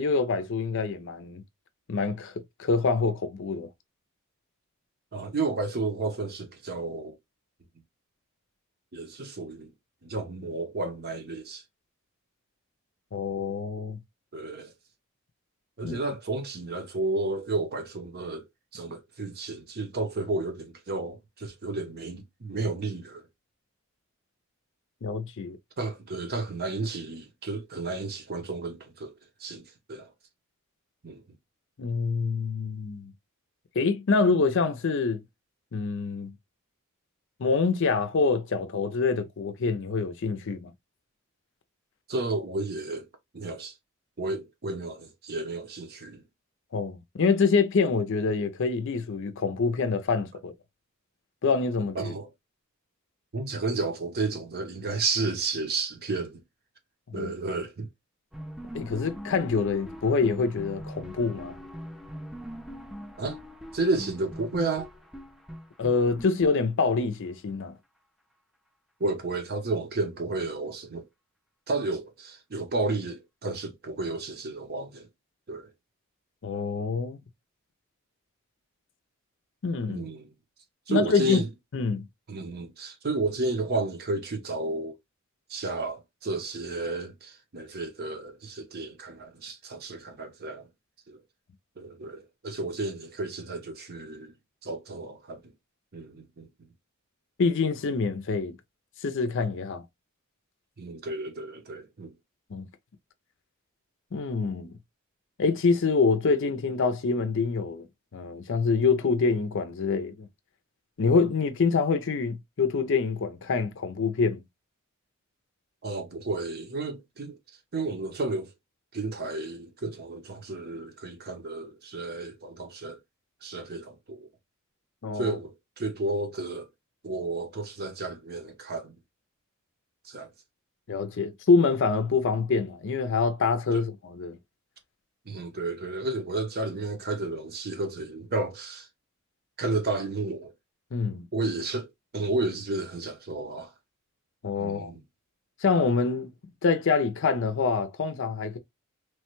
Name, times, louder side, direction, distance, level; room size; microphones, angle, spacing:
voice 1, 0.0-1.4 1.9-2.3 2.6-3.7 13.1-14.0 15.8-16.0 25.0-25.6 31.8-33.1 33.8-35.2 35.7-36.3 37.4-40.7 46.7-50.5 51.4-52.1 57.1-57.3 58.7-61.6 65.8-67.7 76.4-77.2 79.6-80.1 80.9-81.4 81.7-82.1 97.4-98.6 99.0-99.8 102.5-102.7 104.1-104.8 105.4-107.9 108.1-110.3 111.0-114.4 125.0-125.4 130.9-134.4 140.9-141.3 144.4-144.9 145.6-146.3 146.6-148.6, left 4 dB, 60° left, 0.5 m, -26 dB
voice 2, 5.1-7.1 8.9-9.7 10.0-11.6 14.3-14.7 15.8-18.4 18.7-23.3 25.8-29.1 29.4-30.1 31.0-31.2 42.1-43.1 43.3-43.7 44.2-46.2 51.9-52.3 53.3-56.4 57.1-57.9 63.2-63.4 63.7-64.9 69.0-71.1 71.7-75.1 75.5-75.7 79.9-80.3 80.9-81.5 82.3-84.9 85.5-90.7 91.1-91.2 91.8-94.3 94.6-95.5 95.9-96.5 100.8-102.1 115.8-117.4 117.7-118.5 118.9-123.0 123.4-124.3 125.1-126.7 127.0-129.0 130.1-130.3 133.7-133.8 135.3-138.9 139.6-140.5 141.3-141.9 142.1-143.7 144.6-145.0, right 3 dB, 45° right, 0.7 m, -32 dB
sound 1, 58.3-67.2, equal, ahead, 0.3 m, -42 dB
3.1 x 2.2 x 2.9 m
head